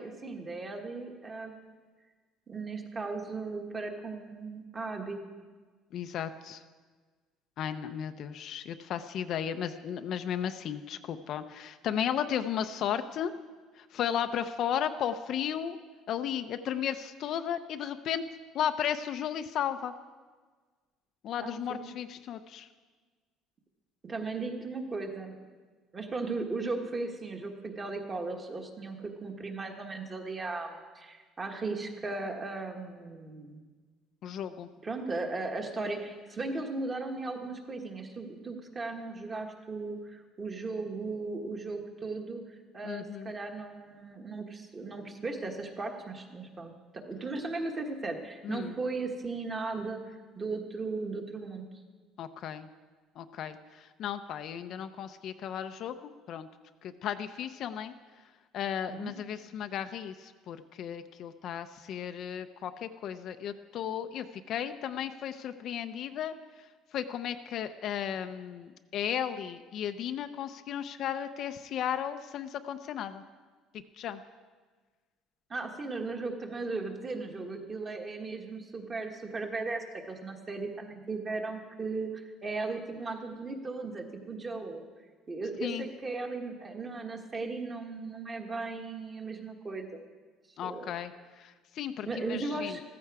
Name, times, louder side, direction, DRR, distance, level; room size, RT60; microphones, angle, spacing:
voice 1, 0.0-1.5 2.5-5.2 21.4-21.9 24.0-25.4 25.9-33.6 34.8-50.0 50.3-51.7 58.9-59.1 75.5-84.9 85.3-89.9 90.6-90.9 92.1-92.8, right 3 dB, 20° right, 4 dB, 1.3 m, -37 dB
voice 2, 5.9-6.6 7.6-13.3 13.8-15.8 16.1-18.2 18.5-19.9 21.2-22.7 34.2-34.7 42.8-43.3 48.4-48.7 52.2-52.7 53.2-56.5 56.8-57.9 58.5-66.4 66.9-73.2 74.0-74.2 85.6-85.9 90.6-92.8, left 9 dB, 45° left, 9 dB, 0.5 m, -35 dB
14.5 x 14.5 x 4.8 m, 1.4 s
cardioid pair, 170°, 0 cm